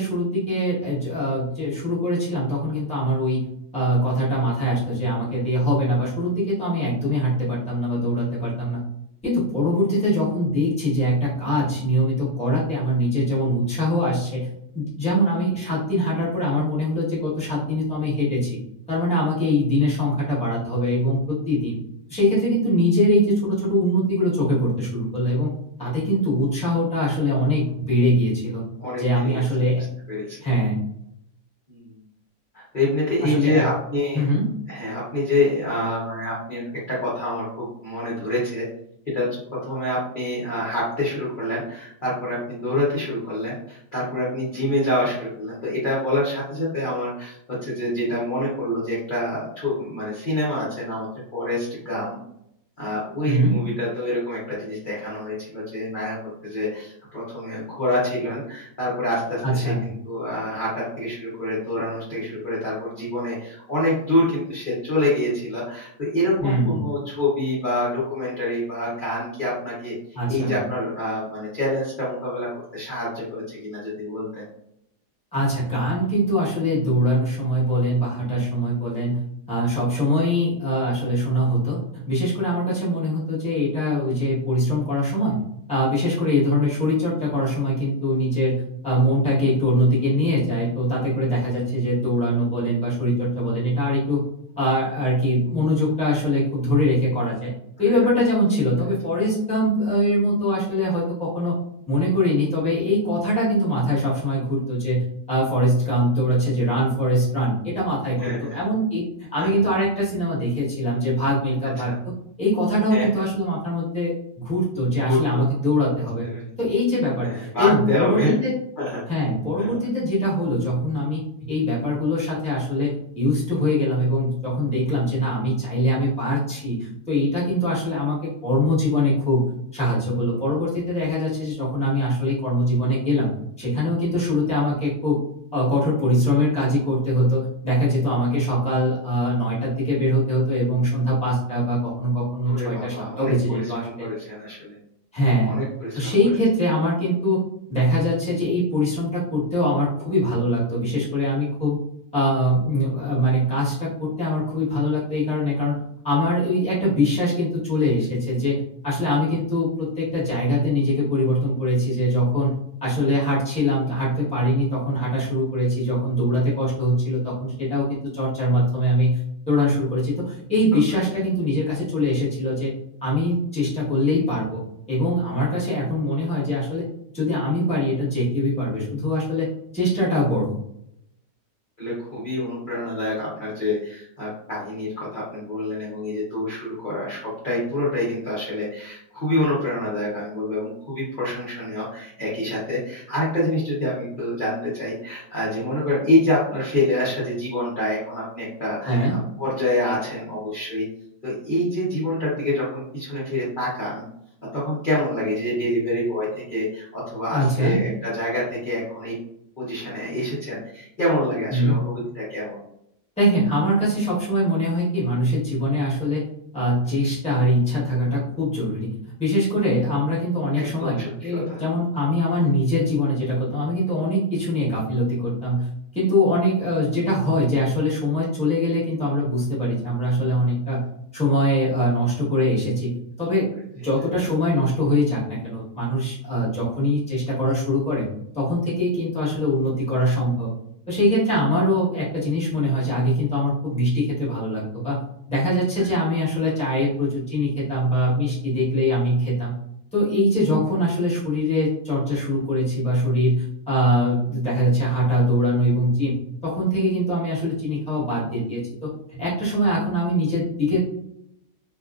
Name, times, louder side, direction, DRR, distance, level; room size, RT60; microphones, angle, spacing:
voice 1, 0.0-3.4 3.7-8.8 9.2-14.5 14.7-18.6 18.9-21.8 22.1-25.5 25.8-28.6 29.0-29.9 30.4-30.8 33.2-33.7 34.1-34.4 53.2-53.6 59.4-59.8 66.4-66.7 70.1-70.5 75.3-79.2 79.5-85.4 85.7-94.2 94.6-97.5 97.8-101.5 101.9-111.9 112.4-116.3 116.6-118.5 119.1-133.3 133.6-135.2 135.5-144.1 145.1-145.6 145.9-147.4 147.7-151.8 152.1-155.8 156.0-162.5 162.8-169.2 169.5-172.7 173.0-174.6 174.9-176.8 177.1-179.5 179.7-180.6 198.8-199.2 207.3-207.8 211.5-211.8 213.2-216.2 216.5-218.9 219.2-225.7 225.9-230.9 231.1-232.9 233.2-233.5 233.8-238.0 238.3-240.5 240.9-245.0 245.3-249.5 249.9-256.1 256.4-260.8, equal, 5° left, -8 dB, 0.9 m, -22 dB
voice 2, 28.8-29.4 30.1-30.4 31.7-32.0 32.5-34.2 34.7-38.6 39.1-39.3 39.6-52.2 52.8-69.9 70.3-74.5 97.8-98.1 108.2-108.5 109.4-109.5 111.8-111.9 112.9-113.1 115.0-115.5 116.3-116.5 117.2-118.4 118.8-119.0 119.6-119.9 142.5-144.8 145.4-146.1 170.9-171.0 175.5-175.6 181.8-200.8 201.2-204.0 204.5-209.1 209.6-212.6 220.6-221.6 234.2-234.3 245.8-246.0, left 1 dB, 40° left, -8 dB, 0.7 m, -26 dB
2.8 x 2.4 x 2.3 m, 0.74 s
omnidirectional pair, 1.9 m